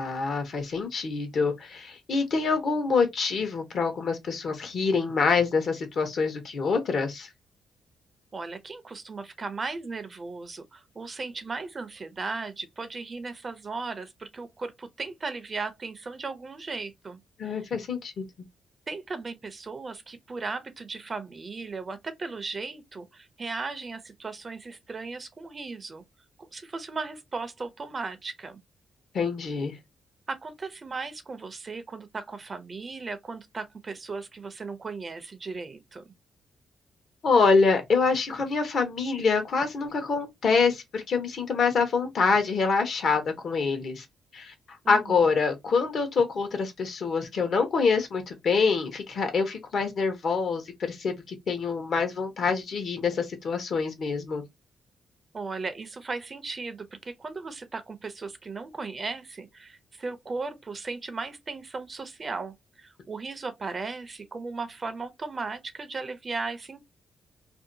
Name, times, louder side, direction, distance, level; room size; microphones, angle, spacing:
voice 1, 0.0-7.3 17.4-18.3 29.1-29.8 37.2-44.0 44.3-44.5 44.9-54.4, left 4 dB, 60° left, 0.9 m, -26 dB
voice 2, 8.3-17.6 18.9-26.0 26.5-28.6 30.3-36.1 44.8-45.2 55.3-66.8, right 4 dB, 35° right, 0.5 m, -36 dB
2.6 x 2.2 x 2.6 m
cardioid pair, 115°, 0 cm